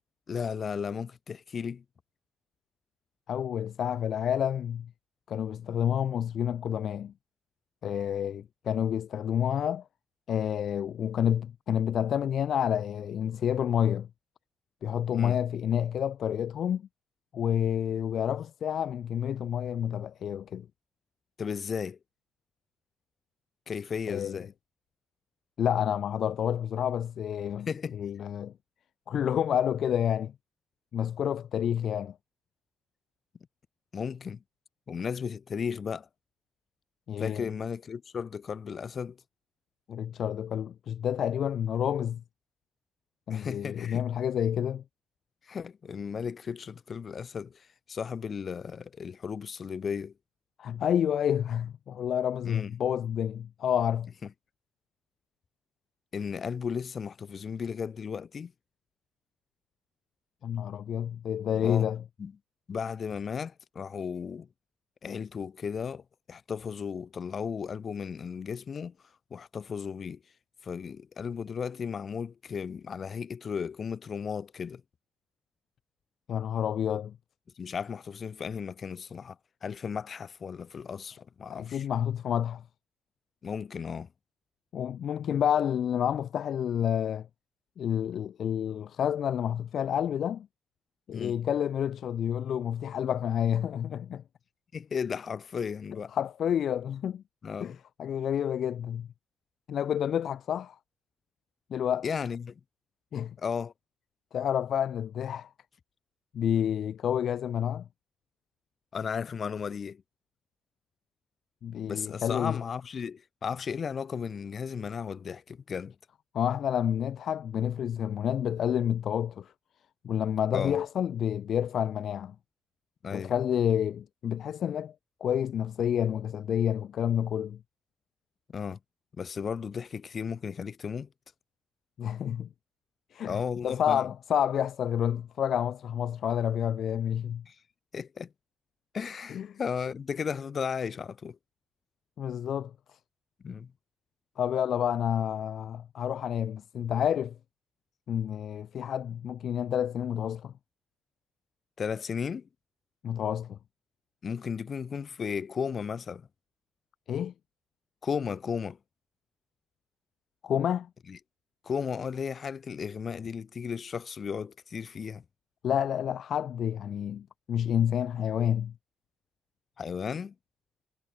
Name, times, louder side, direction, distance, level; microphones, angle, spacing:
voice 1, 0.3-1.8 15.1-15.4 21.4-22.0 23.7-24.5 27.7-28.0 33.9-34.4 34.9-36.1 37.2-39.2 43.3-44.0 45.5-50.1 52.4-52.7 54.2-54.3 56.1-58.5 61.6-61.9 62.2-62.3 62.7-64.5 65.0-68.9 69.3-70.2 70.6-74.8 77.6-81.9 83.4-84.1 91.1-91.4 94.7-96.2 97.4-97.8 102.0-102.6 103.4-103.7 108.9-110.0 111.9-115.9 120.5-120.8 123.0-123.3 128.5-128.8 129.1-131.1 133.3-134.1 137.5-137.6 137.9-138.3 138.9-141.4 143.4-143.7 151.8-152.5 154.2-156.3 158.0-158.8 161.1-161.2 161.6-165.2 169.8-170.3, left 6 dB, 45° left, 4.4 m, -35 dB
voice 2, 3.3-4.9 5.3-7.1 7.8-9.8 10.3-14.1 14.8-16.9 17.3-20.7 24.1-24.4 25.6-28.5 29.1-30.3 30.9-32.2 37.1-37.5 39.9-42.2 43.3-44.8 50.6-54.1 60.4-62.0 76.3-77.1 81.5-82.6 84.7-87.3 87.8-90.5 91.1-94.2 96.1-97.2 97.6-99.1 99.7-100.7 101.7-102.0 103.1-103.3 104.3-105.5 106.3-107.9 111.6-112.6 116.3-119.5 120.0-122.3 123.1-124.9 125.2-127.6 132.0-132.5 133.1-137.4 139.3-139.6 142.2-142.7 144.4-147.4 148.1-150.5 153.0-153.6 157.1-157.3 160.4-160.9 165.6-168.7, left 9 dB, 65° left, 1.8 m, -29 dB
cardioid pair, 90°, 0 cm